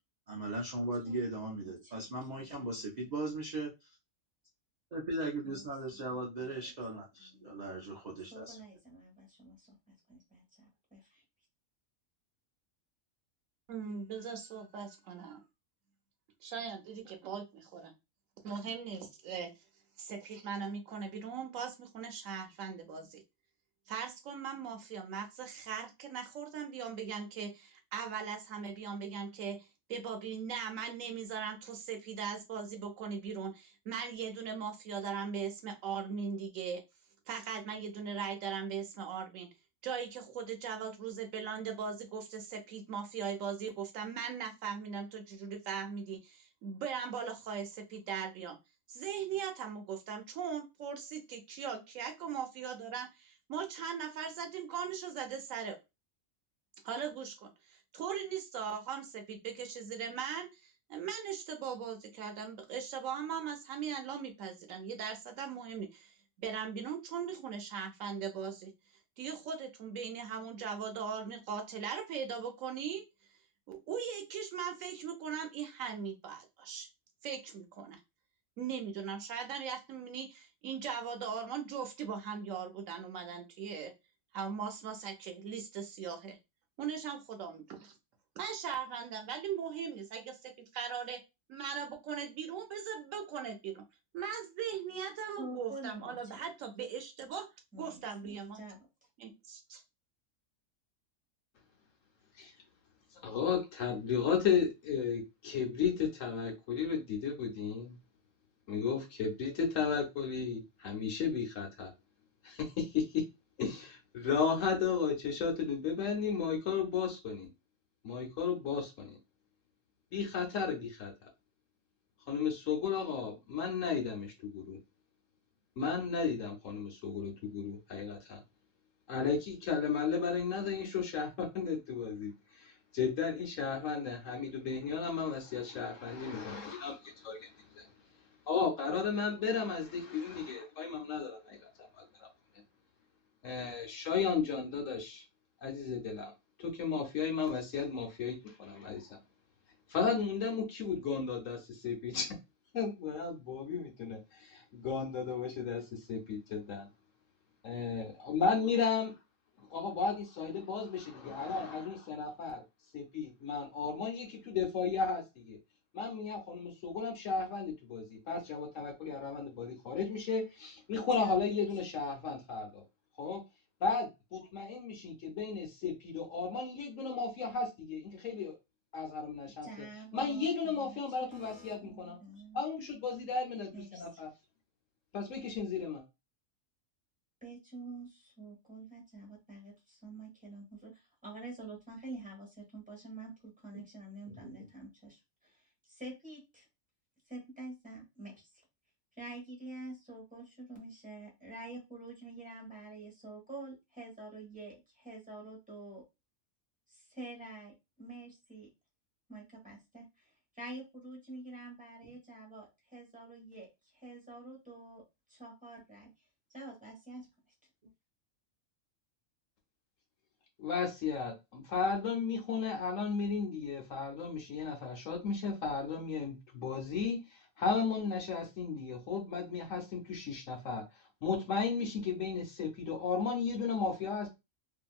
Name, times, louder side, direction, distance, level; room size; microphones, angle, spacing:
voice 1, 0.3-3.7 4.9-8.6, right 2 dB, 45° right, 0.6 m, -38 dB
voice 2, 1.6-2.1 2.4-3.1 5.4-6.7 7.2-7.5 8.3-11.2 95.4-96.4 97.7-98.9 171.1-171.4 179.5-182.6 183.7-184.2 187.4-196.7 197.3-198.6 199.1-206.0 206.9-208.7 209.3-215.0 215.3-216.1 216.5-217.3, right 2 dB, 5° right, 1.1 m, -48 dB
voice 3, 13.7-15.4 16.4-17.9 18.4-19.5 20.0-23.2 23.9-36.8 37.3-39.5 39.8-48.6 48.9-55.8 56.8-68.7 69.2-73.0 73.7-76.9 77.2-78.0 78.6-83.9 84.3-86.4 86.8-88.0 88.4-91.2 91.5-93.8 94.1-97.5 97.8-98.6 99.2-99.8, right 7 dB, 80° right, 1.0 m, -39 dB
voice 4, 103.2-108.0 108.7-111.9 112.4-113.2 113.6-117.5 118.0-119.2 120.1-121.1 122.3-124.8 125.8-128.4 129.1-137.5 137.7-137.9 138.5-141.6 141.9-142.3 143.4-145.2 145.6-146.3 146.6-149.2 149.9-152.3 152.7-156.9 157.6-159.1 159.6-162.6 162.9-165.6 165.9-172.8 173.2-173.4 173.8-178.5 178.9-179.7 180.1-182.2 182.5-184.3 185.1-186.0 220.6-227.2 227.6-230.8 231.2-234.3, left 5 dB, 75° left, 1.3 m, -34 dB
2.7 x 2.6 x 2.4 m
omnidirectional pair, 1.4 m